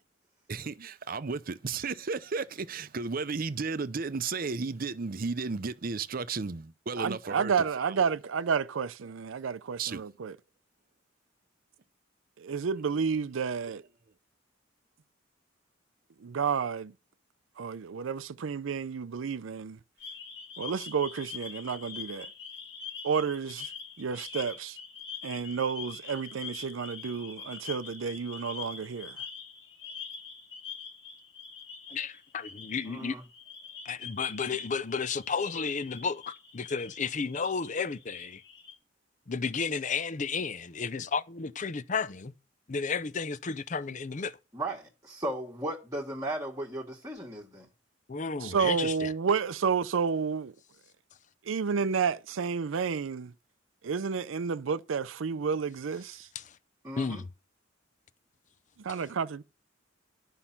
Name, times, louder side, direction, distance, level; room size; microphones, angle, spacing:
voice 1, 0.5-7.9 9.8-10.0, right 4 dB, 50° right, 0.6 m, -34 dB
voice 2, 7.0-10.4 12.4-13.8 16.2-16.9 17.6-19.8 20.6-22.3 23.0-23.7 24.0-24.8 25.2-29.2 48.4-50.5 51.4-53.3 53.8-56.3 58.8-59.4, right 6 dB, 90° right, 0.5 m, -31 dB
sound 1, 20.0-38.7, left 6 dB, 60° left, 2.3 m, -44 dB
voice 3, 32.3-33.2 33.8-38.4 39.3-42.3 42.7-44.4 48.1-49.1 56.3-56.4 57.0-57.3, left 5 dB, 40° left, 0.6 m, -32 dB
voice 4, 32.9-33.2 44.5-47.7 56.8-57.2, right 1 dB, 15° right, 1.6 m, -36 dB
12.0 x 5.6 x 5.8 m
head